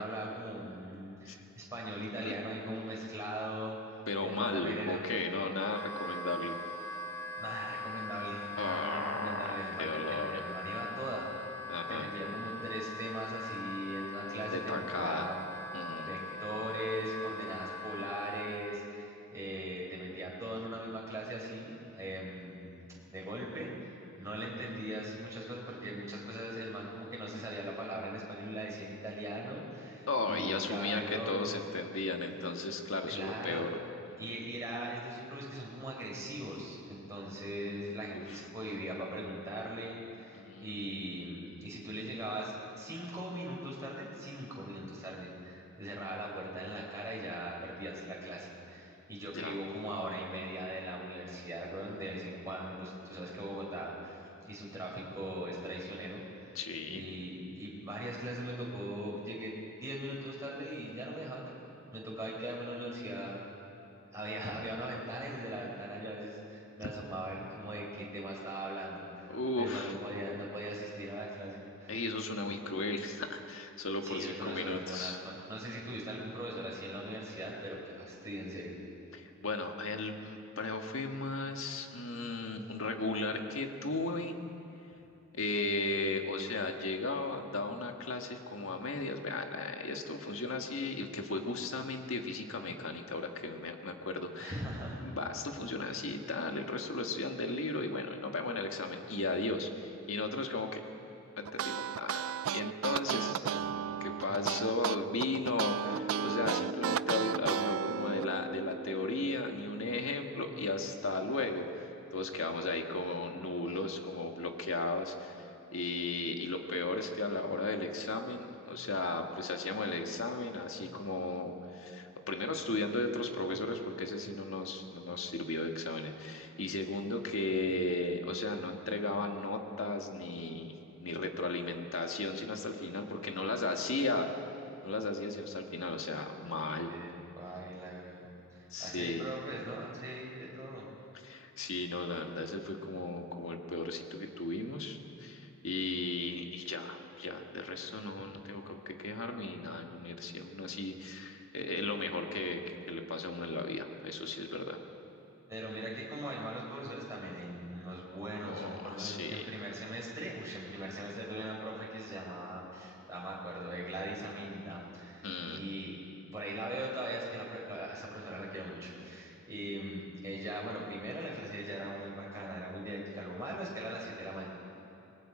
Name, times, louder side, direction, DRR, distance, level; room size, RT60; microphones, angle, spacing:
voice 1, 0.0-3.8 4.2-5.1 6.1-6.2 7.4-11.3 11.9-15.4 16.0-31.6 33.1-33.7 34.2-56.5 56.9-59.5 59.8-61.5 61.9-63.4 64.1-72.0 72.4-72.5 74.0-78.7 94.4-95.0 103.0-103.8 104.3-104.5 113.7-113.8 136.9-140.9 155.5-165.9 166.3-174.5, right 1 dB, 15° right, -4 dB, 4.8 m, -40 dB
voice 2, 4.1-6.5 8.6-10.4 11.7-12.1 14.4-15.3 15.7-16.1 30.1-33.8 38.1-38.4 40.3-40.8 49.3-49.6 56.6-57.0 69.3-69.9 71.9-75.2 79.1-84.4 85.3-94.6 95.0-100.8 101.4-102.2 102.5-103.4 104.0-115.4 115.7-130.7 131.0-134.3 134.8-136.9 138.7-139.2 141.1-152.6 152.9-154.8 158.4-159.5 165.2-165.6, left 2 dB, 75° left, 4 dB, 1.6 m, -36 dB
Wind instrument woodwind instrument, 5.6-18.8, left 2 dB, 15° left, 1.0 m, -41 dB
sound 1, 101.5-108.3, right 9 dB, 85° right, 0.4 m, -34 dB
sound 2, 105.9-111.3, right 2 dB, 45° right, 3.0 m, -42 dB
26.5 x 20.5 x 5.0 m, 2.9 s
head